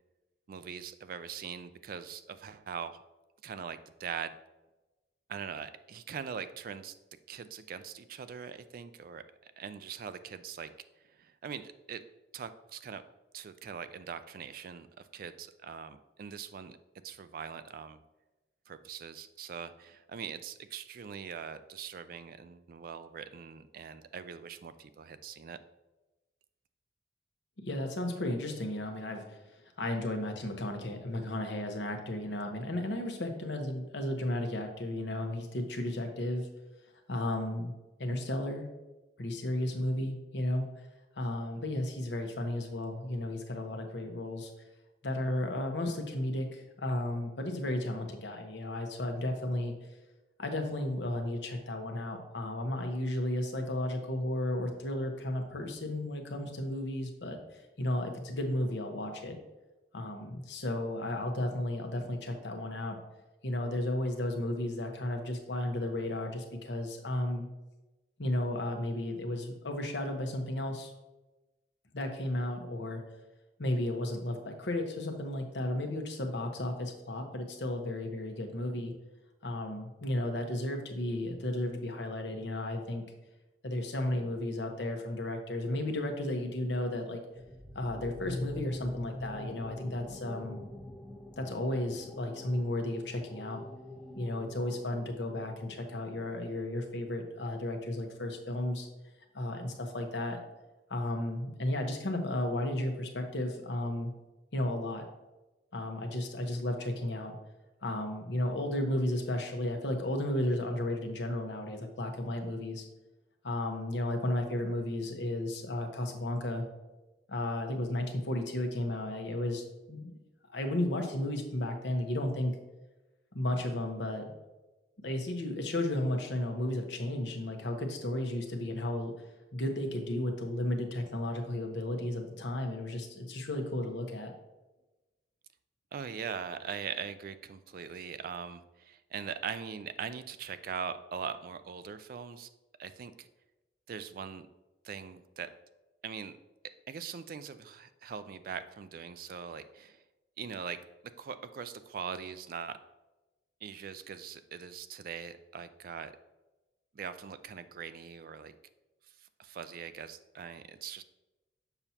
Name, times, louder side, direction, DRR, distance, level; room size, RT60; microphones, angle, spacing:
voice 1, 0.5-3.0 3.4-4.3 5.3-6.9 7.3-9.2 9.6-10.7 11.2-12.0 12.3-13.0 13.3-16.8 17.0-18.0 18.7-25.6 135.9-142.5 142.8-143.3 143.9-144.5 144.8-145.5 146.0-146.3 146.9-150.0 150.4-150.8 151.2-152.8 153.6-156.2 156.9-158.5 159.2-161.0, right 7 dB, 55° right, 12 dB, 0.3 m, -41 dB
voice 2, 27.6-29.4 29.8-36.5 37.1-37.7 38.0-38.7 39.2-40.7 41.2-44.5 45.0-49.7 50.4-59.4 59.9-63.0 63.4-67.5 68.2-70.9 71.9-73.0 73.6-78.9 79.4-83.0 83.6-87.2 87.7-90.6 91.4-93.6 94.1-98.9 99.3-100.4 100.9-104.1 104.5-105.0 105.7-107.4 107.8-112.8 113.4-116.6 117.3-120.1 120.5-122.5 123.3-124.3 125.0-129.1 129.5-134.3, left 1 dB, 85° left, 4 dB, 1.0 m, -34 dB
sound 1, 87.3-96.7, left 1 dB, ahead, 0.5 m, -44 dB
6.9 x 5.8 x 2.8 m, 1.1 s
head